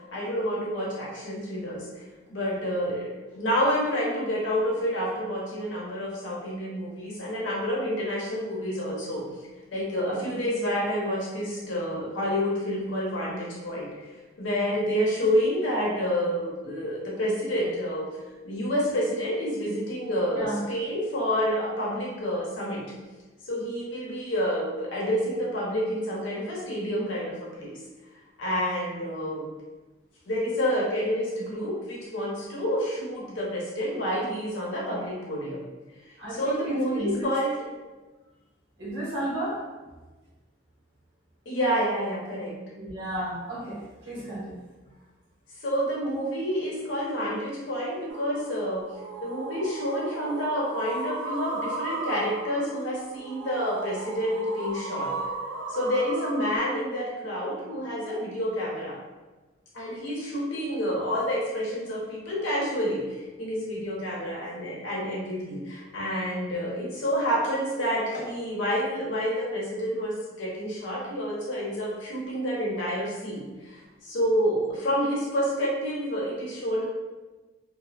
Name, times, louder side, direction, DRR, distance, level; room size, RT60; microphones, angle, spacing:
voice 1, 0.1-1.9 2.3-3.1 3.4-9.2 9.7-14.1 14.4-18.1 18.4-22.8 23.5-27.8 28.4-29.5 30.3-35.6 36.3-37.5 41.5-42.5 45.6-48.9 49.2-55.1 55.7-59.0 59.7-76.9, equal, 75° left, -5 dB, 0.7 m, -28 dB
voice 2, 20.3-20.6 36.2-37.3 38.8-39.6 42.8-44.6, right 1 dB, 60° right, -8 dB, 1.1 m, -33 dB
sound 1, 48.1-56.6, right 2 dB, 85° right, 0.3 m, -35 dB
2.7 x 2.1 x 2.3 m, 1.2 s
head